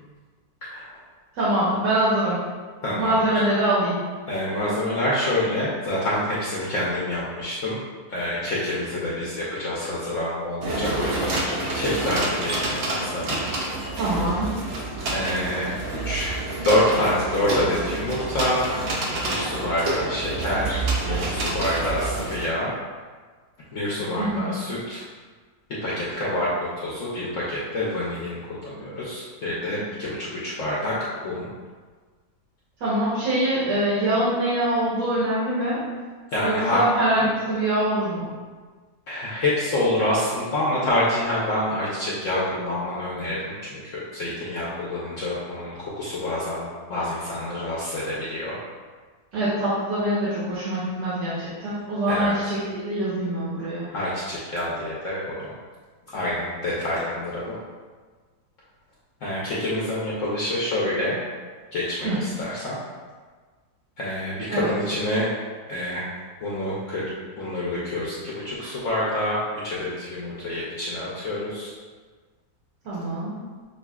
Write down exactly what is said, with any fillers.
Tamam, ben hazırım. Tamamdır. Malzemeleri alayım. Ee, malzemeler şöyle, zaten hepsini kendim yapmıştım. Ee, kekimizi de biz yapacağız, hazır alma olmayacak. O yüzden keklerle geçelim ben sana. Tamam. Ee, üç, dört tane, dört adet yumurta, bir su bardağı şeker, bir su bardağı sıvı yağ, bir su Hı bardağı hı. süt, bir paket kabartma tozu, bir paket de vanilin kullanıyoruz. Bir de iki buçuk üç bardak un. Tamam. Şeyi e, yağın ne yağ olduğu önemli mi? Yani ha, Yoksa herhangi bir sıvı yağ olur mu? hepsi olur aslında ama tercihen ben ayçiçek yağı kullanmanı öneririm. Çünkü zeytinyağı kullanınca onun kokusu bazen bazı insanları rahatsız edebiliyor. Evet, tatlıda benim de çok hoşuma gitmez gerçekten. O zaman Evet, ayçiçek diye de yazayım ben buraya. ayçiçek yağı diye de onu aynı detaylandıralım. Ee, kekimizin yapılışı şöyle, Hı. geçmemi istersen. Ee, bir kabın Evet. içine e, unu, kır, unları döküyoruz. iki buçuk su bardağı, üç adet yumurtayı içine atıyoruz. Tamam.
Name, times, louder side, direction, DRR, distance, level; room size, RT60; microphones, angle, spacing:
voice 1, 1.3-2.4 3.0-4.0 13.9-14.5 24.2-24.6 32.8-35.8 36.4-38.3 49.3-53.8 62.0-62.2 64.5-64.7 72.8-73.4, right 1 dB, 85° right, -10 dB, 1.6 m, -24 dB
voice 2, 2.8-3.2 4.3-7.8 8.1-13.4 15.1-15.8 16.0-18.6 19.1-22.7 23.7-25.0 25.8-31.5 36.3-36.8 39.1-46.6 46.9-48.6 52.1-52.5 53.9-55.5 56.1-57.6 59.2-61.2 61.7-62.8 64.0-65.3 65.7-66.0 66.4-67.0 67.4-69.4 69.6-71.7, left 1 dB, 60° left, -7 dB, 0.9 m, -27 dB
sound 1, 10.6-22.5, right 2 dB, 60° right, 0.6 m, -28 dB
6.3 x 2.5 x 2.3 m, 1.5 s
omnidirectional pair, 1.8 m